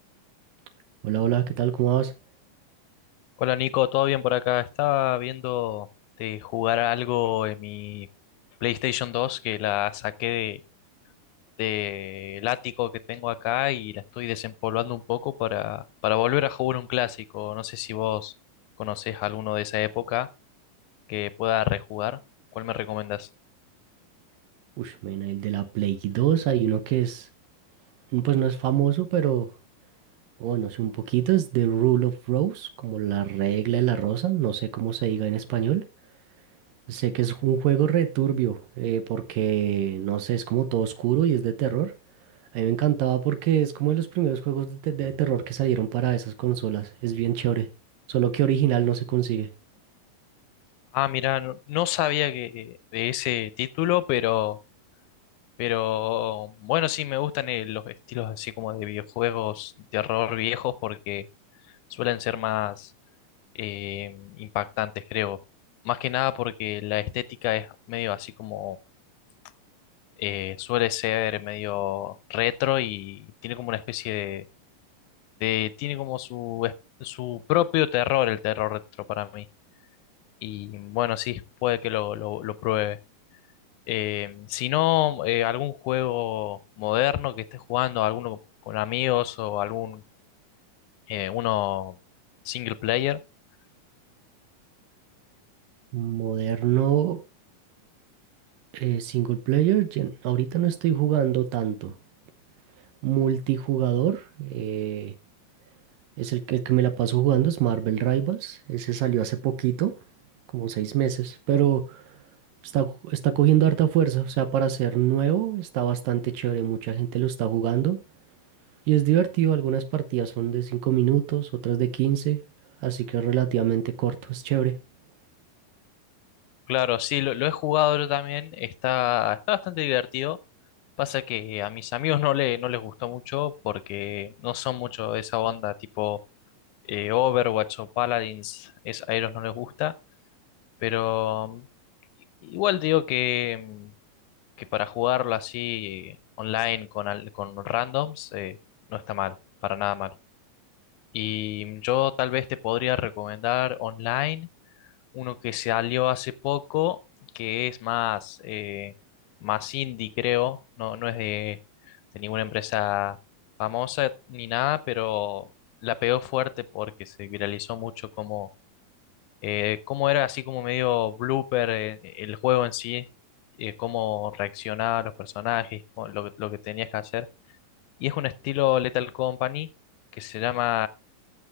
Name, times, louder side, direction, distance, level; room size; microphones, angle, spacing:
voice 1, 1.0-2.1 24.8-27.3 28.1-29.5 30.4-35.8 36.9-41.9 42.5-47.7 48.1-49.5 95.9-97.2 98.7-101.9 103.0-105.1 106.2-109.9 110.5-112.1 112.6-118.0 118.9-122.4 122.8-124.8, right 11 dB, 80° right, 2.6 m, -24 dB
voice 2, 3.4-5.9 6.2-8.1 8.6-10.6 11.6-18.3 18.8-20.3 21.1-22.2 22.6-23.3 50.9-54.6 55.6-61.3 61.9-62.9 63.6-65.4 65.9-68.8 70.2-74.5 75.4-76.7 77.0-78.8 79.1-79.5 80.4-83.0 83.9-88.4 88.7-90.0 91.1-92.0 92.5-93.2 126.7-130.4 131.0-136.2 136.9-139.9 140.8-141.7 142.4-143.9 144.6-148.6 148.9-149.4 149.6-150.1 151.1-154.5 155.1-157.0 157.4-158.9 159.4-161.6 162.1-163.2 163.6-165.5 165.8-168.5 169.4-173.1 173.6-177.3 178.0-179.7 180.1-180.9, left 15 dB, 75° left, 1.9 m, -27 dB
14.5 x 7.1 x 3.5 m
omnidirectional pair, 4.0 m